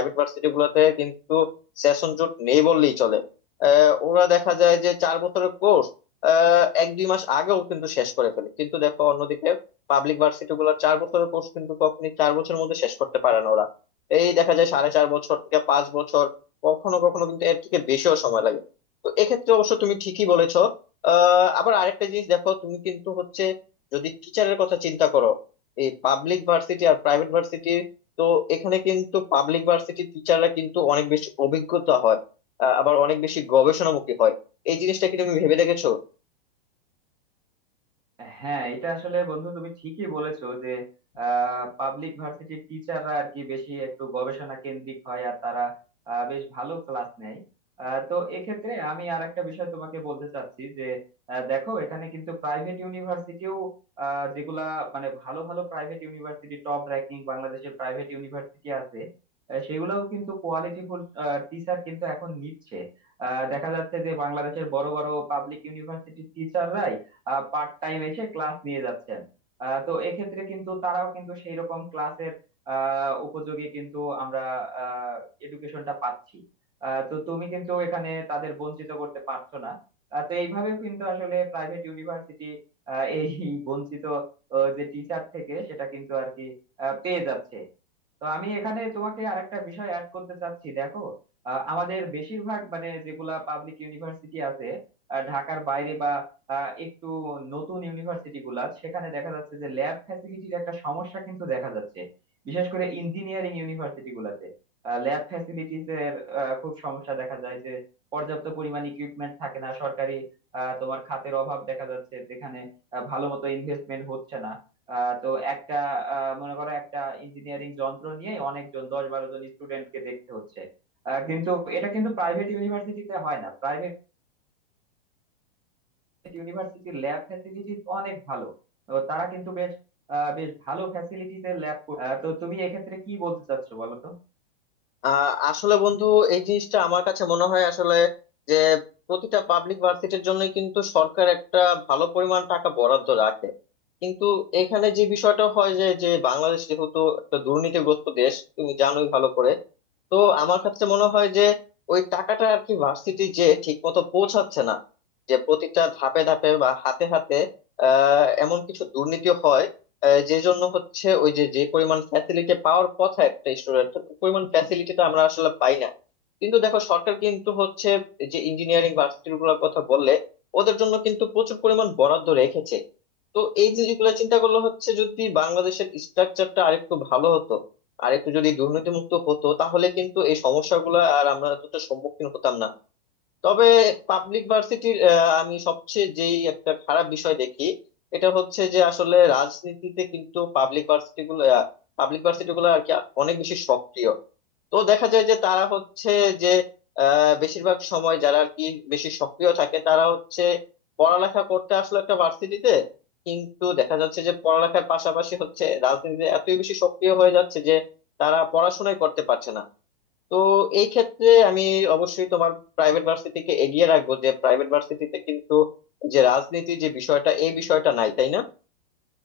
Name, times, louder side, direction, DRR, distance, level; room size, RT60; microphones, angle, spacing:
voice 1, 0.0-1.5 1.8-3.2 3.6-5.9 6.2-9.6 9.9-13.0 13.2-13.7 14.1-16.3 16.6-18.6 19.2-20.7 21.0-23.5 23.9-25.3 25.8-27.8 28.2-32.2 32.6-34.3 34.7-36.0 135.0-138.1 138.5-138.8 139.1-143.5 144.0-149.6 150.1-151.6 151.9-154.8 155.3-157.5 157.8-159.7 160.0-163.9 164.2-165.9 166.4-170.2 170.5-172.8 173.3-177.6 178.0-182.7 183.4-187.7 188.1-191.7 192.0-194.1 194.7-196.6 197.0-200.6 201.0-202.9 203.3-207.8 208.2-209.6 210.3-215.7 216.0-218.4, left 9 dB, 70° left, 9 dB, 0.7 m, -21 dB
voice 2, 38.2-40.8 41.2-45.7 46.1-47.4 47.8-51.0 51.3-53.7 54.0-59.1 59.5-62.9 63.2-67.0 67.3-69.2 69.6-72.3 72.7-76.4 76.8-79.8 80.1-82.6 82.9-87.7 88.2-91.1 91.4-94.8 95.1-102.1 102.5-104.5 104.8-107.8 108.1-110.2 110.5-114.6 114.9-120.7 121.0-123.9 126.3-128.5 128.9-129.8 130.1-134.1, right 3 dB, 15° right, 1 dB, 0.4 m, -31 dB
2.3 x 2.3 x 3.5 m, 0.32 s
hypercardioid pair, 150°, 30 cm